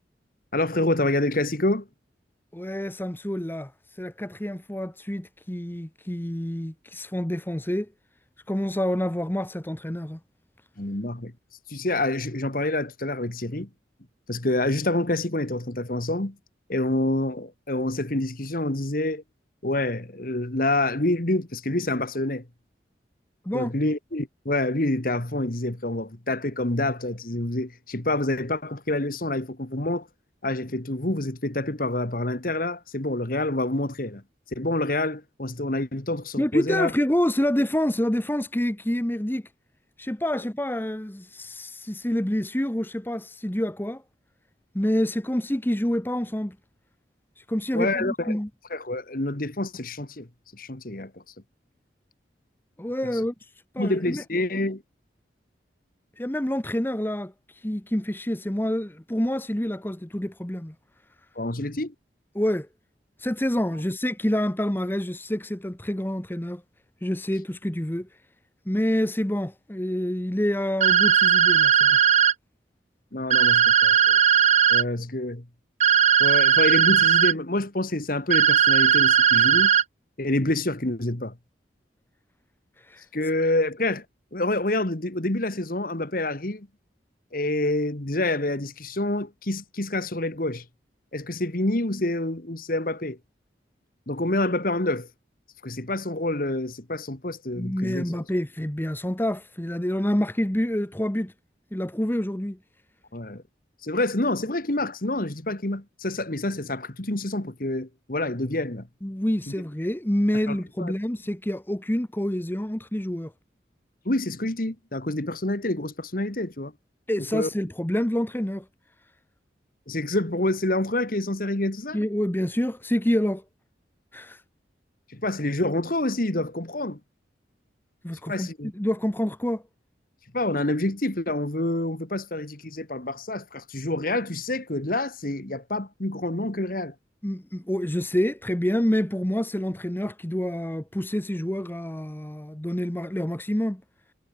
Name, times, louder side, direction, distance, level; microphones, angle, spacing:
voice 1, 0.5-1.9 10.8-11.3 11.7-13.7 14.3-16.4 16.7-19.2 19.6-22.5 23.5-30.1 30.4-34.2 34.5-36.9 47.7-48.3 48.7-50.3 50.5-51.1 53.8-54.8 61.4-61.9 73.1-74.2 74.7-75.5 76.2-79.8 80.2-81.4 83.1-84.0 84.3-86.7 87.3-90.7 91.1-93.2 94.1-95.1 95.6-98.2 103.1-103.4 103.8-108.9 110.5-110.9 114.1-116.7 117.3-117.5 119.9-122.0 125.1-127.0 128.3-128.7 130.3-136.9, left 1 dB, 50° left, 1.9 m, -27 dB
voice 2, 2.5-3.7 4.0-7.9 8.5-10.2 23.4-23.7 36.4-39.4 40.0-44.0 44.7-46.6 47.5-48.5 52.8-53.3 53.7-54.2 56.2-60.7 62.3-62.7 63.2-66.6 67.0-68.1 68.7-72.0 82.9-83.0 97.6-101.3 101.7-102.6 109.0-113.3 117.1-118.7 121.9-123.4 124.1-124.4 128.0-129.6 137.2-143.8, equal, 10° left, 1.0 m, -27 dB
sound 1, 70.8-72.3 73.3-74.8 75.8-77.3 78.3-79.8, right 9 dB, 40° right, 0.5 m, -18 dB
head